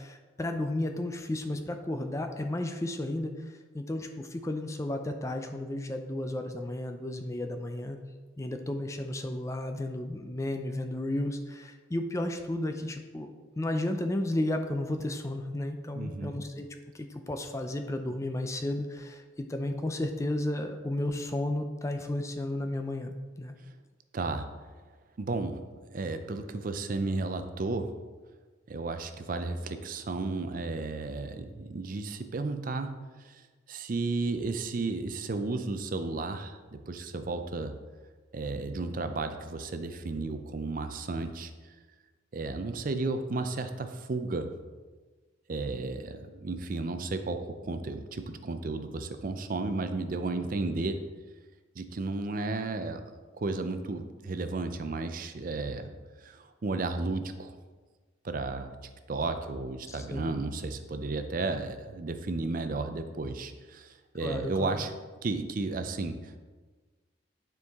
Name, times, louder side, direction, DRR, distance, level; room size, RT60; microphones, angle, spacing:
voice 1, 0.0-8.0 8.4-16.7 16.9-23.6 59.9-60.2 64.2-64.8, left 1 dB, 15° left, 6 dB, 0.4 m, -33 dB
voice 2, 15.9-16.3 24.1-24.5 25.2-25.6 25.9-27.9 28.7-33.0 33.2-33.4 33.7-37.7 38.3-41.5 42.3-44.5 45.5-51.0 51.8-55.9 56.2-57.6 58.2-58.7 59.1-64.9 65.2-66.4, right 3 dB, 45° right, 8 dB, 0.5 m, -33 dB
9.5 x 4.6 x 3.6 m, 1.3 s
head